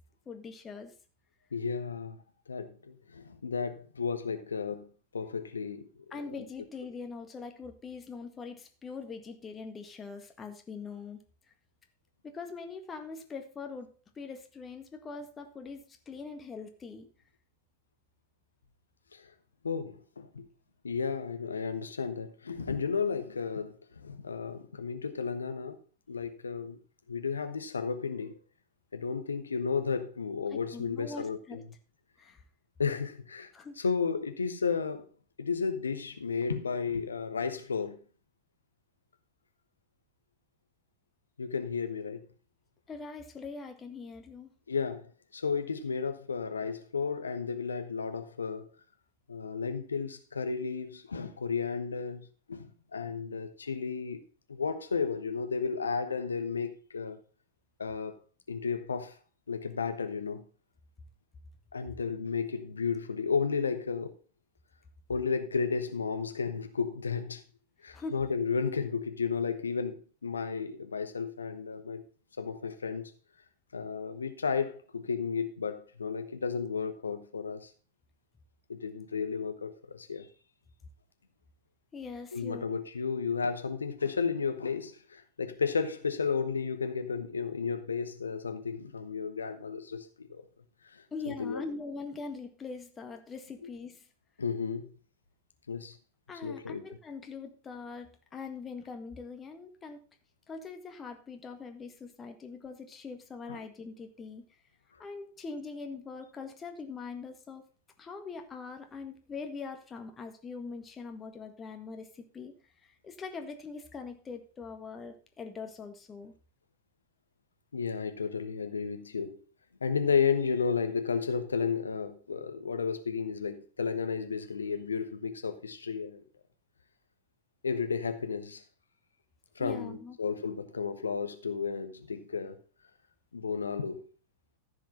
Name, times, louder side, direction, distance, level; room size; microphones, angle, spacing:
voice 1, 0.3-0.9 6.1-11.2 12.3-13.9 14.2-17.1 30.5-31.6 32.2-32.4 33.5-33.8 42.9-44.5 67.9-68.2 81.9-82.6 91.1-94.1 96.3-100.0 100.5-104.4 105.0-107.6 108.0-116.3 129.6-130.2, left 4 dB, 20° left, 1.8 m, -42 dB
voice 2, 1.5-2.2 2.5-4.9 5.1-6.2 19.1-19.3 19.6-20.5 20.8-25.8 26.1-26.8 27.1-28.4 28.9-31.6 32.8-33.5 33.8-35.1 35.4-38.0 41.4-42.3 44.7-48.7 49.3-54.2 54.5-57.2 57.8-58.2 58.5-59.2 59.5-60.4 61.7-64.2 65.1-67.4 67.8-72.1 72.4-73.1 73.7-77.7 78.7-80.3 82.3-90.5 90.8-91.6 94.4-94.9 95.7-96.0 96.4-96.8 103.5-103.6 117.7-119.4 119.8-126.2 127.6-128.6 129.5-132.6 133.3-134.1, left 5 dB, 75° left, 1.2 m, -33 dB
14.0 x 5.2 x 5.7 m
figure-of-eight pair, 90°, 0 cm